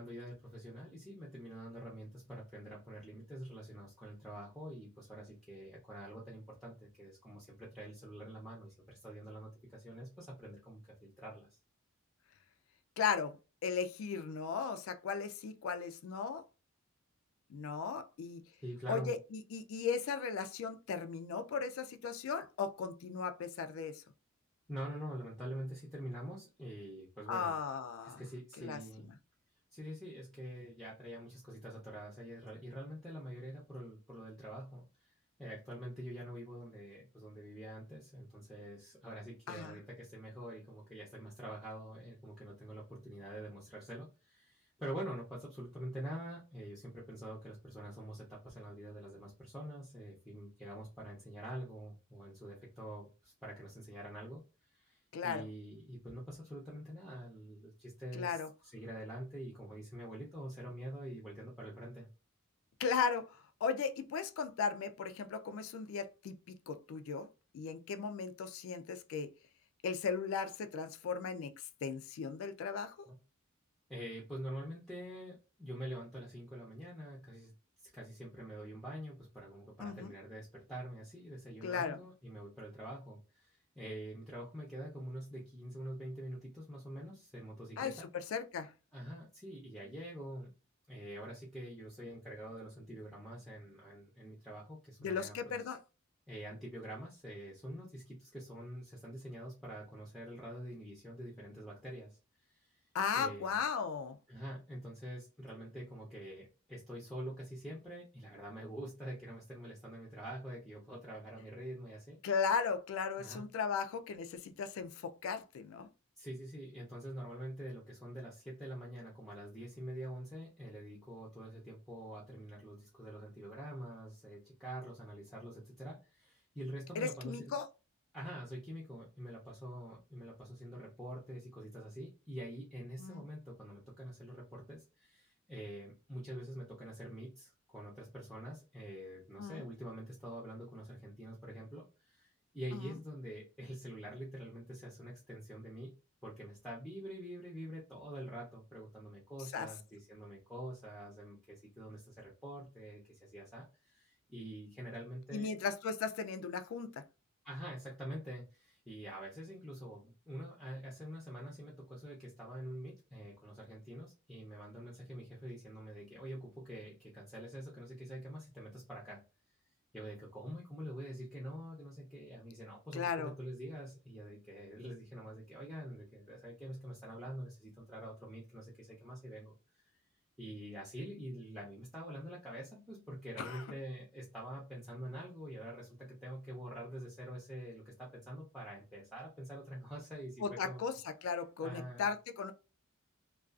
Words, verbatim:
vida de profesional y sí, me terminó dando herramientas para aprender a poner límites relacionados con el trabajo y pues ahora sí que con algo tan importante que es como siempre traer el celular en la mano y siempre estar viendo las notificaciones, pues aprender como que a filtrarlas. Claro, elegir, ¿no? O sea, cuáles sí, cuáles no, ¿no? Y, Sí, claro. oye, ¿y y y esa relación terminó por esa situación o continúa a pesar de eso? No, no, no, lamentablemente sí terminamos y pues bueno, es que Ah, sí, qué sí, lástima. sí, sí, sí, es que ya traía muchas cositas atoradas ahí y re- y realmente la mayoría era por, el- por lo del trabajo. Eh, actualmente yo ya no vivo donde, pues donde vivía antes, entonces ahora sí que Ajá, ahorita que estoy mejor y como que ya estoy más trabajado, eh, como que no tengo la oportunidad de demostrárselo. Pero bueno, no pasa absolutamente nada. Eh, yo siempre he pensado que las personas somos etapas en la vida de las demás personas. Eh, fin- llegamos para enseñar algo o en su defecto, pues, para que nos enseñaran algo. claro, Y y pues no pasa absolutamente nada. El chiste es claro. seguir adelante y, como dice mi abuelito, cero miedo y volteando para el frente. Claro. Oye, ¿y puedes contarme, por ejemplo, cómo es un día típico tuyo y en qué momento sientes que el celular se transforma en extensión del trabajo? Eh, pues normalmente yo me levanto a las cinco de la mañana, casi casi siempre me doy un baño, pues para como que para Ujú, terminar de despertarme así, desayuno claro, algo y me voy para el trabajo. Eh, mi trabajo me queda como unos de quince unos veinte minutitos más o menos en ay, motocicleta. súper cerca. Ajá, sí, y ya llego. Eh, ahora sí que yo soy encargado de los antibiogramas en en en mi trabajo, que es ¿De una los qué, perdón? pues, eh, antibiogramas, eh, son unos disquitos que son se están diseñados para conocer el radio de inhibición de diferentes bacterias. Ah, Eh, guau. ajá, entonces, realmente como que estoy solo casi siempre, y la verdad me gusta de que no me estén molestando en mi trabajo, de que yo puedo trabajar a mi ritmo y así. Claro, claro, es un Ajá. trabajo que necesitas enfocarte, ¿no? Sí, sí, sí. Y entonces, normalmente, de lo que son de las siete de la mañana como a las diez y media, once, eh, le dedico todo ese tiempo a terminar los discos de los antibiogramas, eh, checarlos, analizarlos, etcétera. Y el resto me ¿Eres lo paso químico? haciendo. Ajá, soy químico y me la paso y me la paso haciendo reportes y cositas así. Y ahí, en ese Mm, momento, cuando me tocan hacer los reportes, eh, muchas veces me tocan hacer meets con otras personas. Eh, no sé, mm, últimamente he estado hablando con los argentinos, por ejemplo, y ahí es ujú. donde el celular literalmente se hace una extensión de mí, porque me está vibre, y vibre, y vibre todo el rato, preguntándome Zas. cosas, diciéndome cosas, em, que sí, que dónde está ese reporte, que si así, asá. Y Y generalmente. mientras tú estás teniendo una junta. Ajá, exactamente. Y a veces incluso uno ha hace una semana sí me tocó eso de que estaba en un meet, eh, con los argentinos, y me manda un mensaje mi jefe diciéndome de que: "Oye, ocupo que que canceles eso, que no sé qué, y sabe qué más, y te metas para acá". Y yo de que: "¿Cómo? ¿Y cómo les voy a decir que no? Que no sé qué". Y a mí dice: "No, pues ocupo que tú Claro, les digas". Y yo de que les dije nomás de que: "Oigan, de que, ¿saben qué? Es que me están hablando, necesito entrar a otro meet, que no sé qué, y sabe qué más, y vengo". Y así, y a mí me estaba volando la cabeza, pues, porque realmente estaba pensando en algo y ahora resulta que tengo que borrar desde cero ese lo que estaba pensando para empezar a pensar otra cosa, y sí fue otra como que, cosa, claro, ah, conectarte con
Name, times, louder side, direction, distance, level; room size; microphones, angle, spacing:
voice 1, 0.0-11.6 18.6-19.1 24.7-27.6 28.0-29.1 29.7-54.4 54.7-58.4 58.7-62.1 73.1-73.2 73.9-77.5 77.8-88.1 88.9-90.5 90.9-95.8 96.3-102.2 102.5-102.8 103.1-103.6 104.3-112.2 113.2-113.4 116.2-127.5 128.1-145.9 146.2-155.5 157.4-169.2 169.9-179.6 180.4-190.8 191.6-192.1, equal, ahead, 0.5 m, -46 dB
voice 2, 13.0-13.4 13.6-16.4 17.5-18.4 18.9-24.0 27.3-28.2 28.6-28.8 39.5-39.8 55.1-55.5 58.1-58.5 62.8-67.3 67.5-69.3 69.8-71.5 71.8-73.0 79.8-80.1 81.6-82.0 87.8-88.7 95.0-95.8 102.9-104.2 112.2-115.9 127.0-127.7 133.0-133.2 139.4-139.6 142.7-142.9 149.5-149.7 155.3-157.0 172.9-173.3 183.4-183.6 190.4-192.5, left 6 dB, 70° left, 0.3 m, -37 dB
2.4 x 2.3 x 2.3 m
head